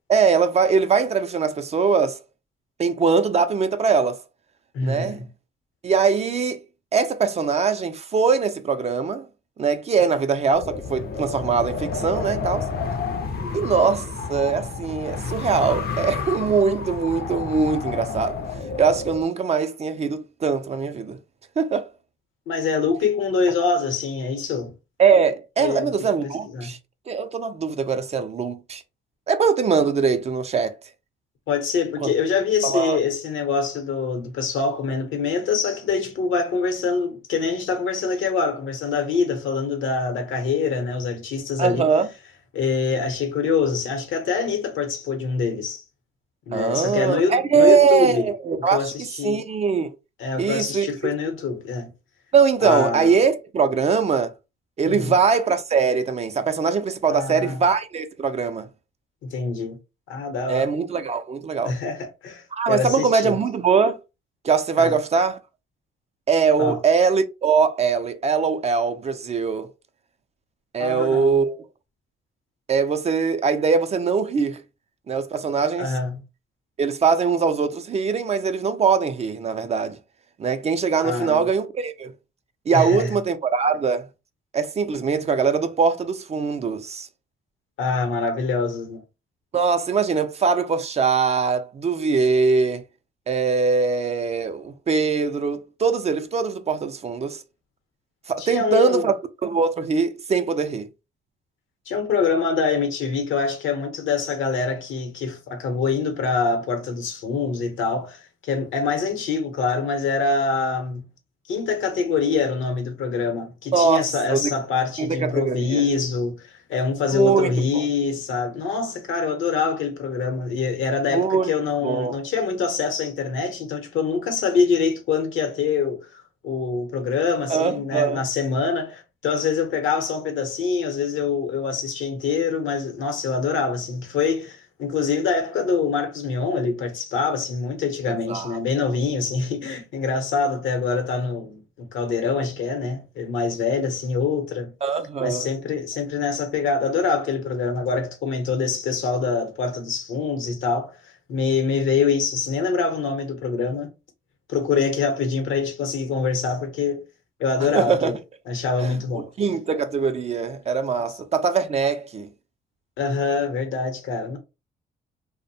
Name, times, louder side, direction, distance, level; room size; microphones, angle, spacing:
voice 1, 0.1-2.2 2.8-4.2 4.8-5.2 5.8-6.6 6.9-9.3 9.6-12.7 13.5-18.4 18.8-21.2 21.6-21.9 25.0-26.8 27.1-28.8 29.3-30.7 32.0-32.1 32.6-33.0 41.6-42.1 46.5-48.9 49.2-49.9 50.4-51.1 52.3-54.3 54.8-58.7 60.5-61.7 62.5-64.0 64.4-65.4 66.3-69.7 70.7-71.6 72.7-74.6 75.1-75.9 76.8-80.0 80.4-82.1 82.7-84.1 84.5-87.1 89.5-92.8 93.3-97.4 98.3-99.1 99.4-100.9 113.7-114.0 114.3-114.5 115.0-115.9 117.1-117.8 121.1-121.5 121.8-122.1 127.5-128.2 138.1-138.6 144.8-145.5 157.6-158.2 158.8-162.3, right 5 dB, 35° right, 0.4 m, -21 dB
voice 2, 4.7-5.3 13.4-13.6 22.5-24.7 25.6-25.9 26.2-26.7 31.5-41.9 42.5-45.8 46.5-48.3 48.7-49.4 50.2-51.9 52.6-53.2 54.9-55.2 57.1-57.6 59.2-59.8 60.1-60.7 61.6-63.4 64.8-64.9 66.6-66.8 70.8-71.4 75.8-76.2 81.0-81.5 82.7-83.2 87.8-89.0 98.4-99.1 101.9-111.0 111.5-144.7 145.2-151.0 151.3-153.9 154.5-157.0 157.4-158.2 158.5-159.3 161.0-161.1 163.0-164.4, left 5 dB, 80° left, 0.8 m, -25 dB
Wind, 10.5-19.2, left 5 dB, 55° left, 0.5 m, -30 dB
2.5 x 2.1 x 2.7 m
cardioid pair, 90°, 20 cm